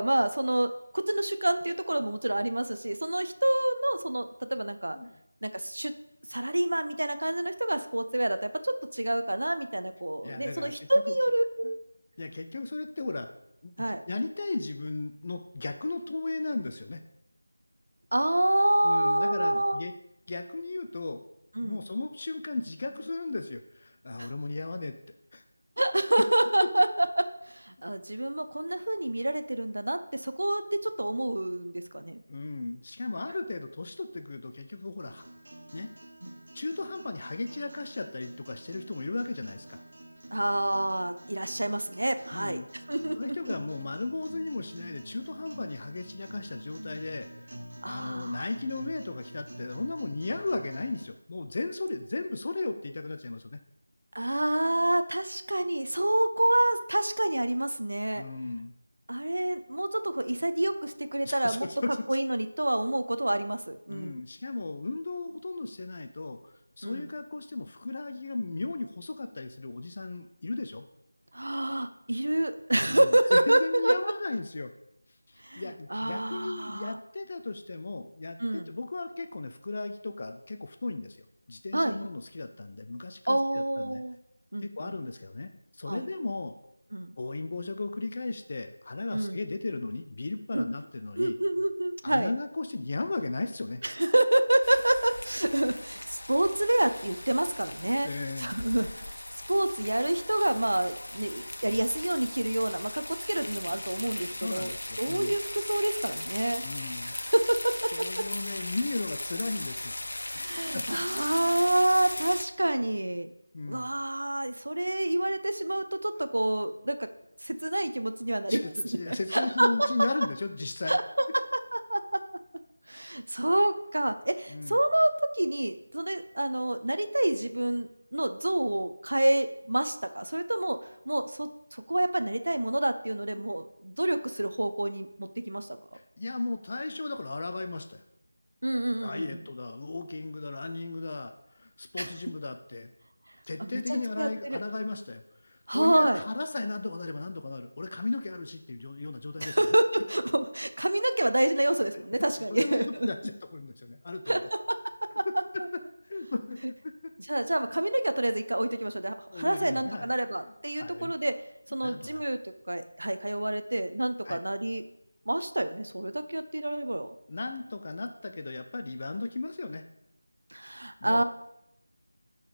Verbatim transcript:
まあそのこっちの主観っていうところももちろんありますし、その人のその例えばなんか、うん、なんかシュサラリーマンみたいな感じの人がスポーツウェアだとやっぱちょっと違うかなみたいな、こいうや、でだそかのら結人に局、よる、いや、結局それってほら、はい、やりたい自分の逆の投影なんですよね。うん、だからあげ逆に言うと、ーうもうんその瞬間自覚するんですよ。あ、俺も似合わねえって。あ、自分もこんな風に見られてるんだなってそこでちょっと思うんですかね。うん、しかもある程度年取ってくると結局ほら、ね、中途半端にハゲ散らかしちゃったりとかしてる人もいるわけじゃないですか。ああ、いらっしゃいますね。うはい。ん、そういう人がもう丸坊主にもしないで中途半端にハゲ散らかした状態で、あのナイキのウェアとか着たってそんなもん似合うわけないんですよ。もう全それ全部それよって言いたくなっちゃいますよね。ああ、確かに、そこは確かにありますうね。ん。あれ、もうちょっとこう潔くしてくれたそうらそうもっとそうかっそうこいいのにとは思うことはあります。ううん。ん、しかも運動をほとんどしてないと、うそういうん。格好してもふくらはぎが妙に細かったりするおじさんいるでしょ。はあ、いる。うん、全然似合わないんですよ。いや、逆にやあってたとしても、やっあ、うてて、ん。僕は結構ね、ふくらはぎとか結構太いんですよ。自転車はい。乗るの好きだったんで、昔から好きだったんで、おー。う結ん。構あるんですけどね。それはい。でも、うん。暴飲暴食を繰り返して腹がうすげえん。出てるのに、ビールっう腹にん。なってるのに、あんはない。格好して似合うわけないですよね。スポーツウェアって言ってますからね。えスポーツやる人がまあ、ね、やりやすいように着るような、まあ、かっこつけるっていうのもあると思うんですけそうど、なんですよ。そううん。いう服装ですからね。うん。それをね、見るのが辛いんですよ。ああ、確かに。うわん。あ、それ言われてしまうと、ちょっとこう、なんか切ない気持ちにはなりま切すいやね。切ない気持ちになるんですよ、実際。そうか。え、うそのん。時に、それ、あの、なりたい自分の像を変えましたか？それとも、もうそ、そこはやっぱりなりたいものだっていうので、もう努力する方向に持ってきましたか？いや、もう最初はだから抗いましたよ。うんうんうんダイエットだ、ウォーキングだ、ランニングだ、スポーツジムだって、徹底的に抗い抗いましたよ。とりあえずは腹さえなんとかなればなんとかなる。俺髪の毛あるしっていうよような状態ですよね。い。髪の毛は大事な要素ですよね、確かそれもやっに。ぱ大事だと思うんですよね、ある程度。じゃあ、じゃあ髪の毛はとりあえず一回置いときましょう。じゃあ腹さえなんとかなればっていうところで、そのジムとか、はい、通われて、なんとかなりましたよね。それだけやっていられれば。なんとかなったけど、やっぱりリバウンドきますよね。もうあ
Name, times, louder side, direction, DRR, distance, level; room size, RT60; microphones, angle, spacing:
voice 1, 0.0-5.0 5.4-5.9 6.3-11.8 13.8-14.0 18.1-19.8 21.6-21.8 24.2-24.3 25.8-26.9 27.2-32.2 36.2-36.4 40.3-42.6 42.9-43.3 47.8-48.4 54.1-58.2 59.1-61.7 62.1-64.2 66.8-67.0 71.3-73.9 75.4-75.6 75.9-77.0 78.4-78.7 81.7-82.1 83.3-84.1 84.5-84.9 85.9-86.0 86.9-87.1 89.1-89.4 90.5-90.7 91.2-92.3 93.8-98.1 98.4-99.2 99.5-104.7 105.0-106.6 107.1-108.2 110.4-113.3 113.7-117.1 117.4-118.6 119.1-119.9 120.9-121.2 121.7-122.2 122.9-130.8 131.1-135.7 138.6-139.4 142.0-142.1 143.6-144.6 145.7-146.2 149.4-153.1 154.3-155.3 157.3-161.4 161.7-164.8 165.3-167.1 170.5-171.2, right 1 dB, 75° right, 10 dB, 0.7 m, -28 dB
voice 2, 10.2-10.8 11.6-11.7 12.2-13.3 13.6-17.0 18.8-19.9 20.3-21.2 21.6-24.9 25.3-25.4 32.3-35.3 35.7-35.9 36.5-39.8 42.3-42.7 43.2-47.3 47.9-53.6 58.1-58.7 61.3-62.0 63.9-70.9 72.9-74.7 75.3-81.2 81.5-84.0 84.6-86.5 87.2-91.3 92.0-93.8 98.0-98.5 98.8-98.9 104.3-105.4 106.6-107.1 107.9-109.9 110.7-111.0 113.5-113.9 118.5-121.0 124.5-124.8 135.9-138.0 139.0-142.9 143.5-149.6 151.9-152.0 152.5-154.4 155.5-155.8 156.1-156.6 156.8-157.1 159.3-160.2 160.8-161.1 161.8-162.2 164.2-164.4 167.3-169.8 171.0-171.2, left 3 dB, 35° left, 7 dB, 0.5 m, -35 dB
sound 1, 35.0-51.0, right 1 dB, 50° right, 1.6 m, -47 dB
sound 2, 94.6-112.4, left 1 dB, 65° left, 0.8 m, -38 dB
11.0 x 3.9 x 5.1 m, 0.82 s
figure-of-eight pair, 175°, 0 cm